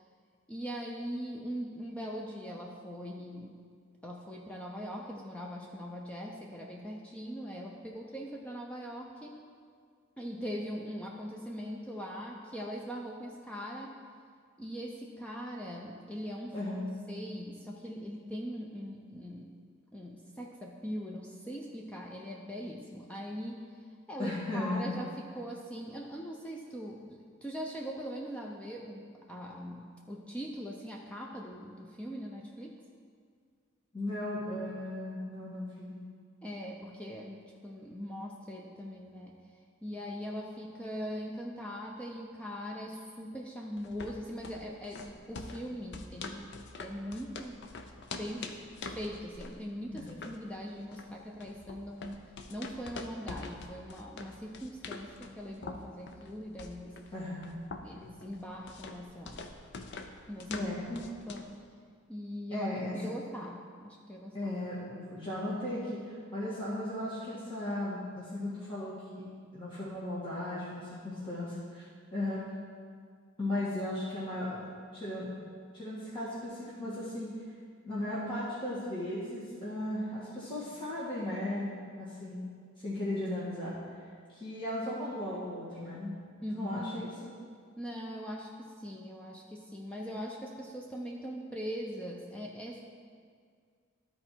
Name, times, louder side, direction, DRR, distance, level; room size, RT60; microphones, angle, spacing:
voice 1, 0.5-3.5 4.0-9.4 10.2-14.0 14.6-16.6 17.1-19.5 19.9-32.8 36.4-39.4 39.8-46.5 46.8-47.6 48.2-48.5 48.8-52.2 52.5-57.0 57.8-59.4 60.3-60.6 61.0-61.5 62.1-64.5 86.4-87.1 87.8-92.8, equal, 5° left, -1 dB, 0.5 m, -41 dB
voice 2, 16.5-16.9 24.2-24.9 33.9-36.0 49.9-50.1 57.1-57.5 60.5-61.0 62.5-63.0 64.3-69.2 69.5-71.8 72.1-72.4 73.4-74.6 74.9-75.3 75.7-77.3 77.8-81.7 82.0-82.5 82.8-83.7 84.3-86.1 86.5-87.3, left 1 dB, 25° left, -11 dB, 1.7 m, -36 dB
sound 1, 43.8-61.6, left 3 dB, 55° left, 0.6 m, -45 dB
13.0 x 4.4 x 4.5 m, 2.1 s
head